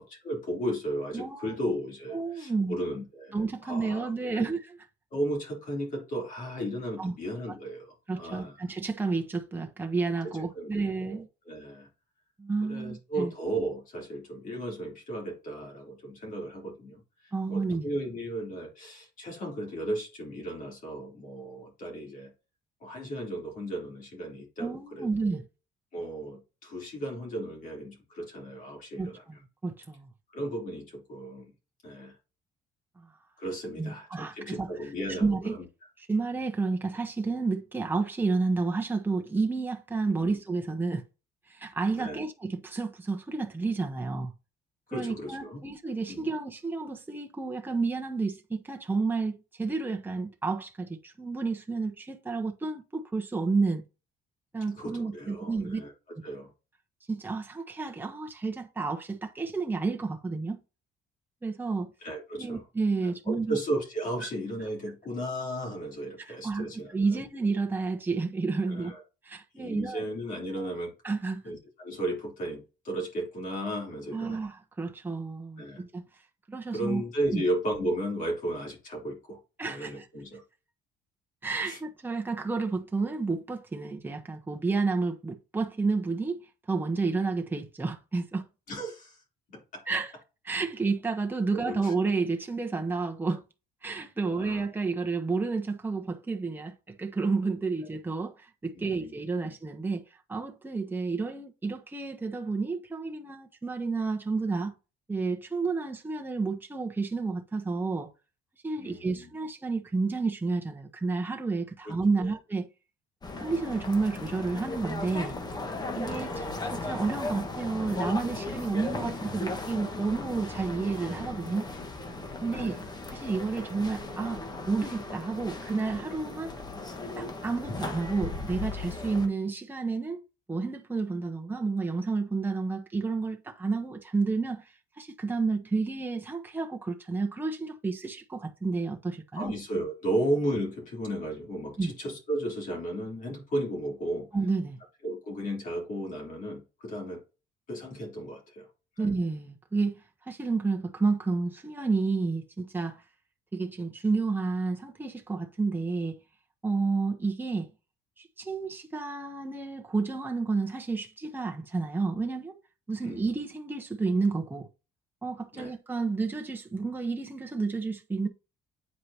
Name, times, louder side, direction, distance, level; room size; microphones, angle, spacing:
voice 1, 0.0-3.4 3.6-4.5 5.1-8.6 10.2-11.9 12.6-22.3 22.8-25.4 25.9-29.2 30.3-31.5 31.8-32.2 33.4-35.7 40.2-40.4 41.9-42.2 44.9-45.6 46.1-46.3 54.7-55.9 56.2-56.5 62.0-62.6 63.2-67.2 68.7-69.0 69.6-70.9 71.4-74.5 75.6-75.8 76.7-79.4 79.6-80.4 81.6-81.8 88.7-89.2 89.5-89.8 91.5-91.9 94.3-94.7 98.7-99.6 108.8-109.3 111.9-112.4 122.5-122.9 139.3-144.3 145.0-147.2 147.7-148.7 149.0-149.1 163.0-163.3 165.5-165.7, right 1 dB, 50° left, 3.7 m, -35 dB
voice 2, 1.1-1.6 2.1-2.8 3.3-4.6 7.0-7.1 8.1-11.3 12.4-13.3 17.3-17.9 24.6-25.5 29.0-30.1 33.8-34.7 35.2-35.5 36.1-41.0 41.5-44.3 44.9-53.8 54.5-55.8 57.1-60.6 61.4-61.9 62.4-63.6 66.3-68.9 69.2-70.0 71.0-71.5 74.1-76.0 76.5-77.0 77.3-77.4 79.6-80.1 81.4-86.4 86.7-88.5 89.9-90.1 90.4-93.4 93.8-100.0 100.3-104.7 105.1-108.1 108.6-112.7 113.4-115.4 115.9-121.7 122.4-122.7 123.1-124.4 124.7-126.5 127.2-130.2 130.5-134.6 135.0-139.5 141.8-141.9 144.3-144.8 149.0-149.9 150.3-153.0 153.5-156.2 156.6-157.7 158.2-162.6 162.9-164.7 165.2-168.3, right 4 dB, 10° right, 1.0 m, -30 dB
sound 1, 113.2-129.3, left 3 dB, 25° left, 1.3 m, -37 dB
8.4 x 4.8 x 2.9 m
cardioid pair, 110°, 17 cm